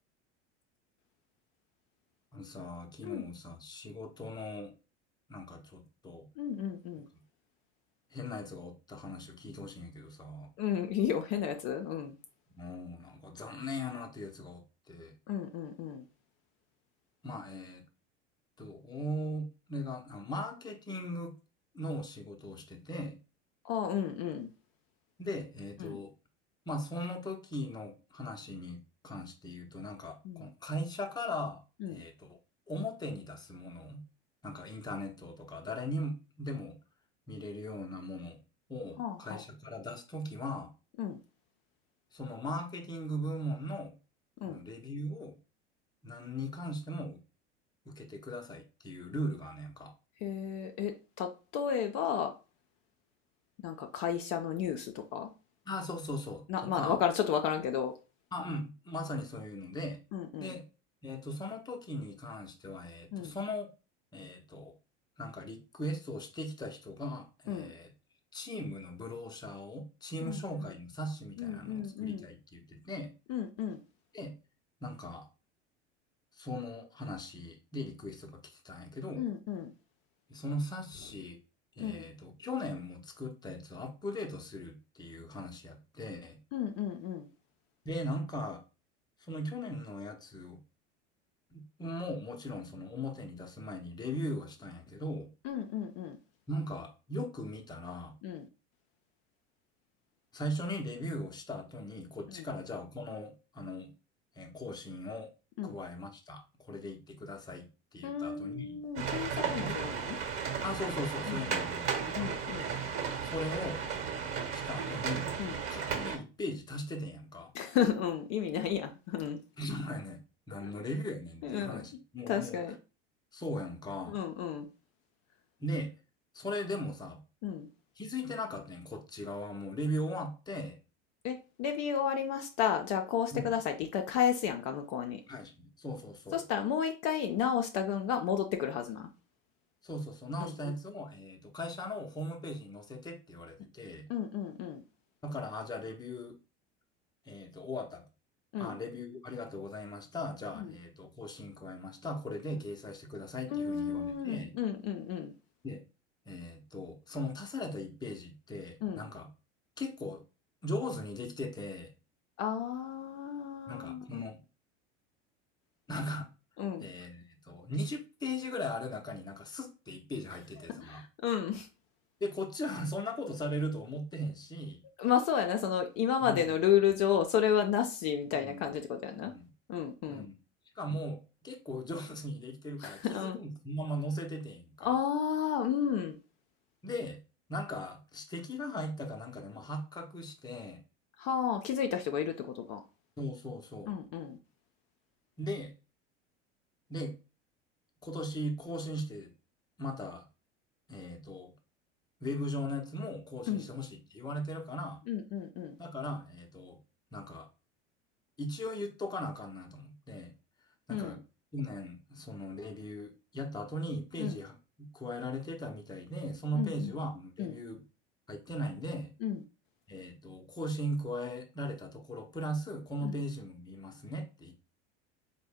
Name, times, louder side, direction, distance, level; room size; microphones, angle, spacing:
voice 1, 2.3-4.7 5.3-6.3 8.1-10.5 12.6-15.1 17.2-17.8 18.6-21.3 21.7-23.2 25.2-26.1 26.7-31.6 31.9-32.4 32.7-34.0 34.4-36.8 37.3-38.4 38.7-40.7 42.1-44.0 44.4-45.4 46.0-47.2 47.9-49.9 55.7-57.0 58.3-60.0 60.4-60.6 61.0-63.7 64.1-64.7 65.2-67.9 68.3-73.1 74.1-74.4 74.8-75.3 76.3-79.2 80.3-81.4 81.8-86.4 87.8-88.6 89.3-90.6 91.5-95.3 96.5-98.1 100.3-103.9 104.4-105.3 105.6-108.8 109.6-109.8 110.6-112.3 113.2-113.8 114.5-115.3 115.7-117.5 119.6-120.2 120.5-122.6 123.3-124.2 125.6-125.9 126.3-127.2 128.0-130.8 133.3-133.5 135.3-136.4 139.8-144.1 145.2-146.4 147.3-148.0 148.6-154.5 155.6-155.8 156.3-159.3 159.8-160.2 160.6-161.9 163.7-164.4 165.9-166.3 166.8-171.0 172.2-174.8 176.2-176.6 178.3-178.7 179.2-179.4 180.1-180.3 180.8-184.9 186.8-187.2 187.5-190.8 193.2-193.9 195.4-195.7 196.9-197.2 198.0-199.3 199.8-200.3 200.9-201.5 202.2-205.0 205.8-206.8 207.1-207.5 208.4-210.3 210.9-211.2 211.5-217.8 218.3-219.1 219.9-224.5, left 1 dB, 10° left, 0.7 m, -39 dB
voice 2, 6.4-7.1 10.6-12.2 15.3-16.1 23.6-24.5 25.8-26.0 30.2-30.5 31.8-32.0 39.0-39.4 41.0-41.2 44.4-44.6 50.2-52.3 53.6-55.3 56.5-57.9 60.1-60.5 63.1-63.4 67.5-67.7 70.3-70.4 71.4-72.3 73.3-73.8 79.2-79.7 81.8-82.1 86.5-87.3 95.4-96.2 98.2-98.5 102.4-102.5 105.6-105.8 108.0-110.2 111.3-111.7 112.1-112.7 115.4-115.6 117.5-119.4 120.6-120.7 121.4-121.8 122.3-122.7 124.1-124.7 127.4-127.7 131.2-135.2 136.3-139.1 140.4-140.5 144.1-144.8 148.5-148.8 150.5-150.7 153.5-155.3 158.8-159.1 162.4-164.3 166.6-166.9 170.8-171.7 175.0-179.3 179.7-180.3 182.8-183.4 184.8-186.2 191.2-192.8 193.9-194.4 203.5-203.7 205.1-205.8 210.9-211.2 214.2-214.4 216.5-216.9 217.4-217.6 219.2-219.4 223.0-223.1, left 9 dB, 45° left, 0.5 m, -32 dB
sound 1, 109.0-116.2, right 6 dB, 40° right, 1.2 m, -35 dB
4.1 x 2.1 x 3.5 m
hypercardioid pair, 80°, 35 cm